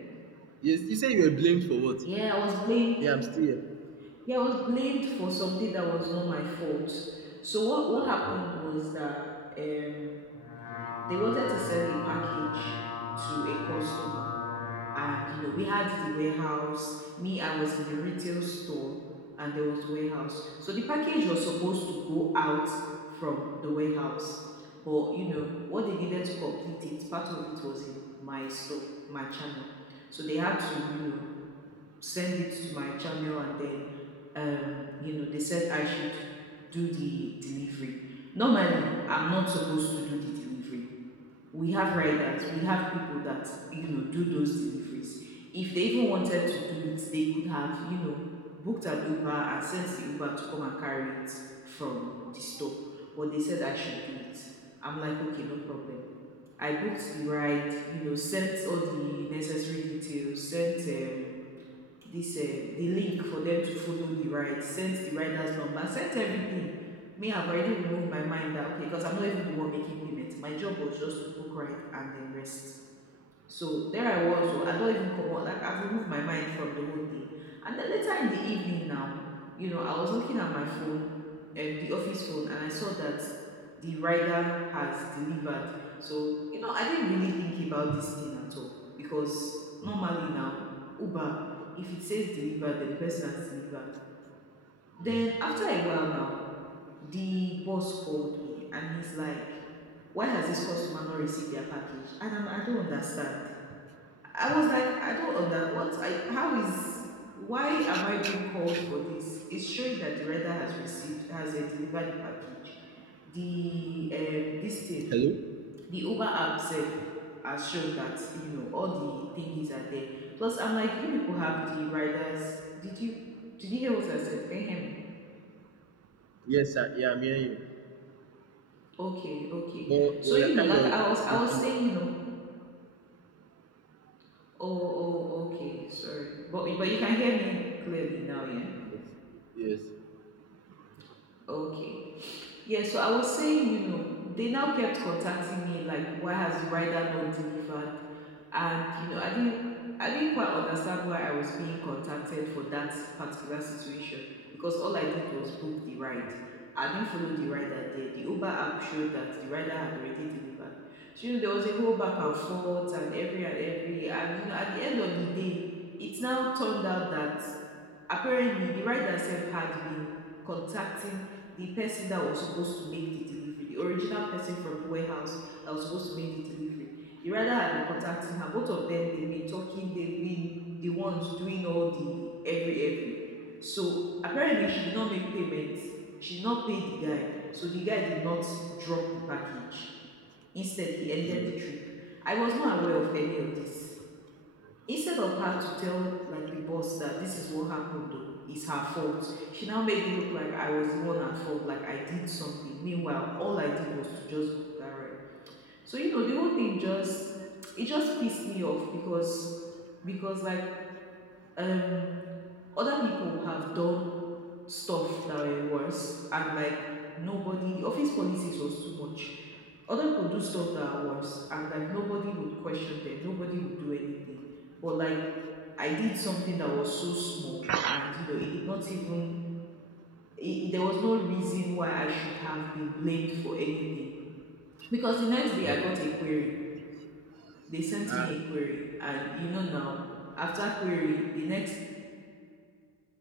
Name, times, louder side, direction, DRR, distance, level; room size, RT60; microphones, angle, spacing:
voice 1, 0.6-2.0 3.0-3.6 66.3-66.5 87.9-88.0 95.0-95.1 107.9-108.3 108.7-108.8 115.1-115.4 126.5-127.6 129.8-130.9 131.3-131.7 138.9-139.0 139.6-139.8 191.3-191.5 227.6-228.1 235.7-235.8 238.1-238.3, right 8 dB, 35° right, 14 dB, 0.6 m, -28 dB
voice 2, 2.0-3.0 4.3-10.2 11.1-12.8 13.2-14.3 14.9-19.0 19.4-22.8 23.1-24.4 24.8-28.8 29.1-31.2 32.0-34.0 34.3-36.2 36.7-40.9 41.5-48.2 48.6-51.4 51.7-54.5 54.8-56.0 56.6-61.4 62.1-66.7 67.2-72.6 73.5-79.2 79.6-81.1 81.6-83.3 83.8-88.7 89.0-89.5 89.8-90.6 91.0-91.4 91.8-93.9 95.0-96.4 97.0-99.6 100.1-103.4 104.3-107.0 107.4-112.6 112.9-113.0 113.3-115.1 115.9-117.0 117.4-123.2 123.6-124.9 129.0-132.2 134.6-138.7 141.5-149.6 150.0-154.2 154.6-156.3 156.7-165.6 166.0-167.5 168.1-170.1 170.4-171.2 171.5-183.1 183.6-185.9 186.2-189.9 190.5-193.9 194.9-204.5 204.8-205.1 205.6-207.2 207.8-209.5 210.0-210.7 211.6-212.1 212.8-214.2 214.7-216.8 217.2-219.5 219.9-224.4 224.8-225.2 225.8-229.3 230.4-234.1 234.9-236.5 237.7-240.0 240.4-241.8, right 1 dB, 5° right, -4 dB, 2.1 m, -32 dB
sound 1, 10.3-15.3, left 6 dB, 45° left, 1.1 m, -36 dB
20.0 x 10.5 x 3.1 m, 2.2 s
supercardioid pair, 75°, 47 cm